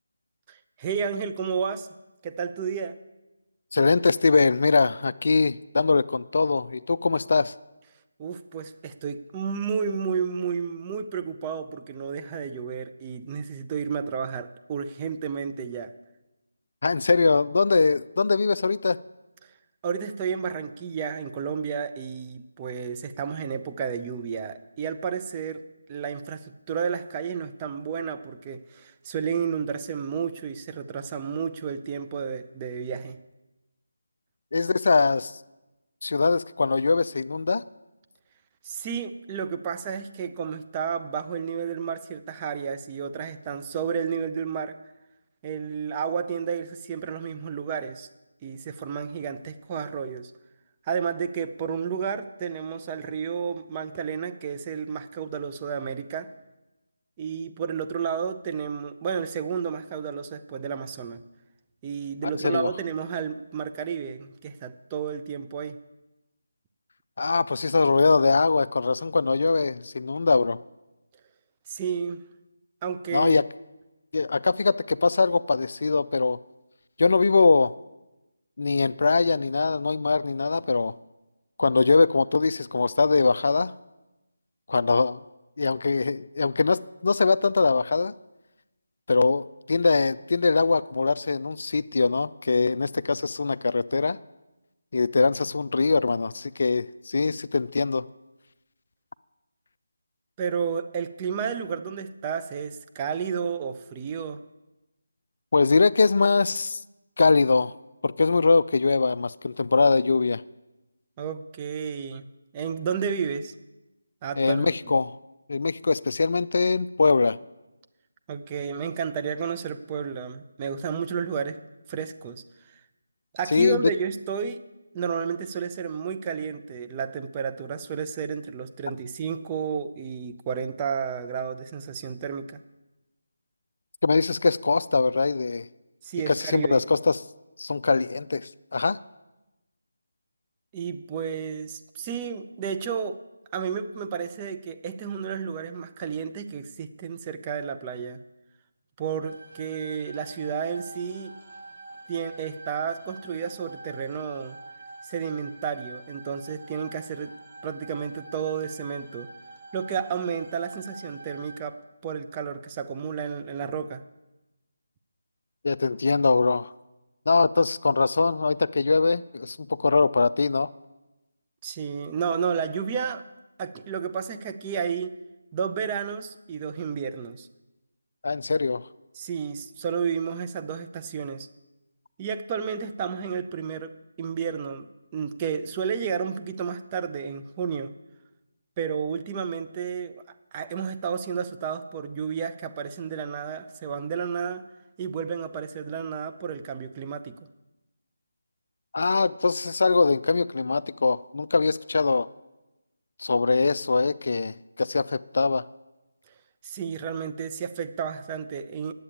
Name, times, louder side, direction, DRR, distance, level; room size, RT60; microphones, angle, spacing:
voice 1, 0.5-1.9 2.2-3.0 8.2-15.9 19.8-25.6 25.9-33.2 38.6-44.8 45.4-48.1 48.4-50.3 50.9-56.3 57.2-61.2 61.8-65.8 71.7-72.2 72.8-73.4 100.4-104.4 111.2-112.3 112.5-113.5 114.2-114.9 118.3-121.6 121.9-122.4 122.7-122.8 123.3-124.6 124.9-132.6 136.0-136.8 140.7-143.2 143.5-148.2 149.0-151.4 152.1-154.6 155.0-157.3 157.6-159.3 159.7-164.0 171.6-173.3 173.6-175.2 175.5-177.5 179.1-181.5 182.2-184.9 185.1-187.9 188.8-190.2 190.5-194.6 195.0-197.4 206.6-208.9, right 6 dB, 20° right, 8 dB, 0.6 m, -31 dB
voice 2, 3.7-7.5 16.8-19.0 34.5-35.3 36.0-37.6 62.4-62.7 67.2-70.6 73.1-73.4 74.1-76.4 77.0-77.7 78.6-80.9 81.6-83.7 84.7-85.2 85.6-88.1 89.1-94.2 94.9-98.0 105.5-106.8 107.2-107.7 108.0-110.4 114.4-115.1 115.5-117.4 123.5-123.8 134.0-135.6 136.3-137.2 137.6-139.0 165.6-166.7 167.3-170.7 178.2-178.8 198.9-202.3 203.2-205.6, left 4 dB, 50° left, 17 dB, 0.3 m, -22 dB
sound 1, 149.2-161.5, right 2 dB, 70° right, 4.0 m, -45 dB
9.8 x 7.9 x 8.7 m, 1.0 s
figure-of-eight pair, 155°, 0 cm